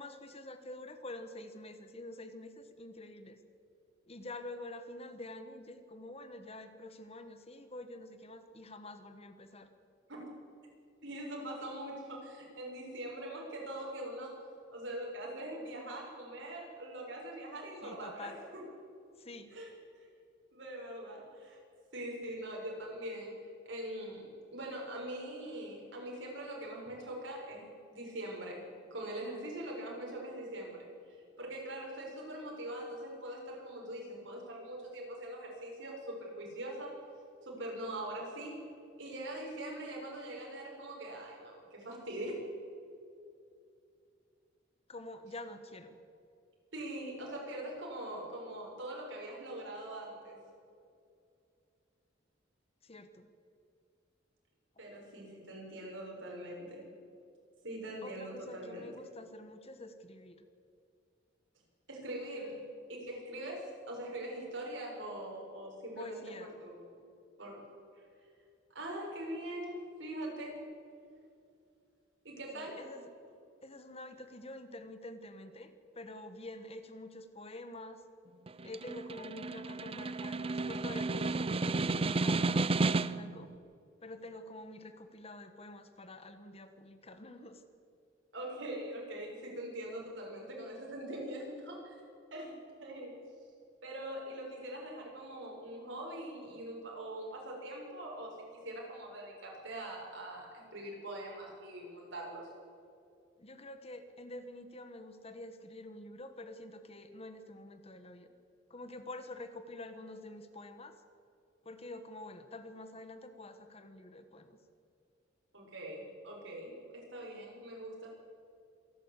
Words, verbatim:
Los juicios a que duré fueron seis meses y esos seis meses increíbles. Y ya luego era final de año y dije como bueno, ya el próximo año sigo, yo no sé qué más, y jamás volví a empezar. Y eso pasó mucho en diciembre, más que todo que uno, o sea, lo que hace es viajar, comer, lo que hace es viajar y soltar. Sí. De verdad. Sí, sí, no, yo también. En, bueno, a mí, a mí siempre lo que más me choca es diciembre. Con el ejercicio lo que más me choca es diciembre. Porque claro, estoy súper motivada, entonces puedo estar, como tú dices, puedo estar mucho tiempo haciendo ejercicio, súper juiciosa, súper no, ahora sí. Y llega diciembre y ya cuando llega enero es como que, ay no, qué fastidio. Como, ya no quiero. Sí, o sea, pierdes como, como todo lo que habías logrado antes. Cierto. Pero sí, sí te entiendo totalmente. Sí te entiendo Otra cosa totalmente. Que me gusta hacer mucho es escribir. Escribir. ¿Y qué escribes? O sea, ¿escribes historias o, o simplemente poesía? Por tu, por... Ah, qué bien, fíjate. ¿Y qué tal? Sí, ese, es, ese es un hábito que yo intermitentemente, pero bien, he hecho muchos poemas, eh, tengo como un pero tengo como mi recopilado de poemas para algún día publicarlos. Ok, ok, sí te entiendo totalmente con ese sentimiento. Pero, ¿y lo quisieras dejar como un hobby y un, o un pasatiempo? ¿O si quisieras como dedicarte a, a escribir poemas y montarlos? Yo creo que en definitiva me gustaría escribir un libro, pero siento que no en este momento de la vida. Como que por eso recopilo algunos de mis poemas, porque digo como bueno, tal vez más adelante pueda sacar un libro de poemas. Ok, ok, está bien, me gusta.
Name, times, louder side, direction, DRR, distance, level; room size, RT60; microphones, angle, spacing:
voice 1, 0.0-3.4 4.1-9.7 17.8-18.4 19.2-19.5 44.9-46.0 52.8-53.3 58.0-60.4 66.0-66.5 72.5-73.1 73.6-78.0 78.6-83.5 84.0-87.6 103.4-108.3 108.7-111.0 111.6-114.6, left 2 dB, 30° left, 9 dB, 1.4 m, -47 dB
voice 2, 11.0-14.4 14.7-18.6 19.5-20.0 20.5-21.6 21.9-23.4 23.6-28.6 28.9-36.9 37.4-38.7 39.0-42.4 46.7-50.4 54.8-56.8 57.6-58.9 61.9-62.6 62.9-66.9 67.4-67.6 68.7-70.7 72.2-72.8 88.3-92.0 92.3-92.5 92.8-93.2 93.8-102.5 115.5-118.1, right 1 dB, 70° right, -2 dB, 6.5 m, -42 dB
Snare drum, 78.5-83.4, right 3 dB, 30° right, 0.5 m, -32 dB
26.5 x 12.0 x 8.3 m, 2.5 s
head